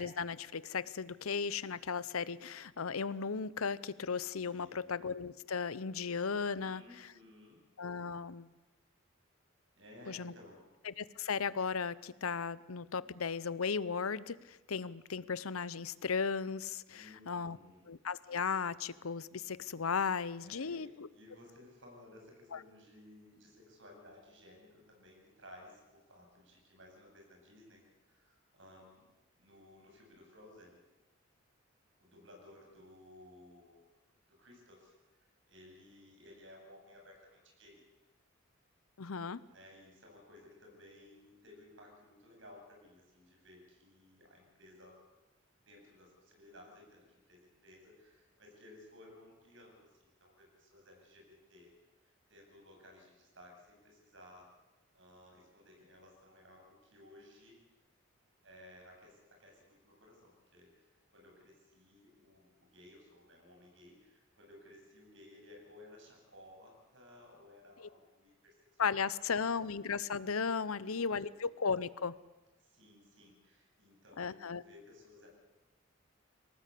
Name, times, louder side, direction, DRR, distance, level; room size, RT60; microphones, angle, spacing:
voice 1, 0.0-7.1 7.8-8.5 10.1-10.3 10.9-17.6 17.9-21.1 22.5-22.6 39.0-39.4 68.8-72.2 74.2-74.6, left 5 dB, 85° left, 18 dB, 0.8 m, -36 dB
voice 2, 4.5-5.0 6.5-7.6 9.8-10.7 16.9-17.9 20.3-29.0 29.4-30.8 32.0-33.9 34.3-37.8 39.5-45.0 45.6-51.7 52.0-54.5 54.9-57.6 58.4-69.8 70.7-71.5 72.6-75.3, left 1 dB, 60° right, 1 dB, 7.8 m, -58 dB
23.5 x 19.0 x 8.5 m, 1.1 s
head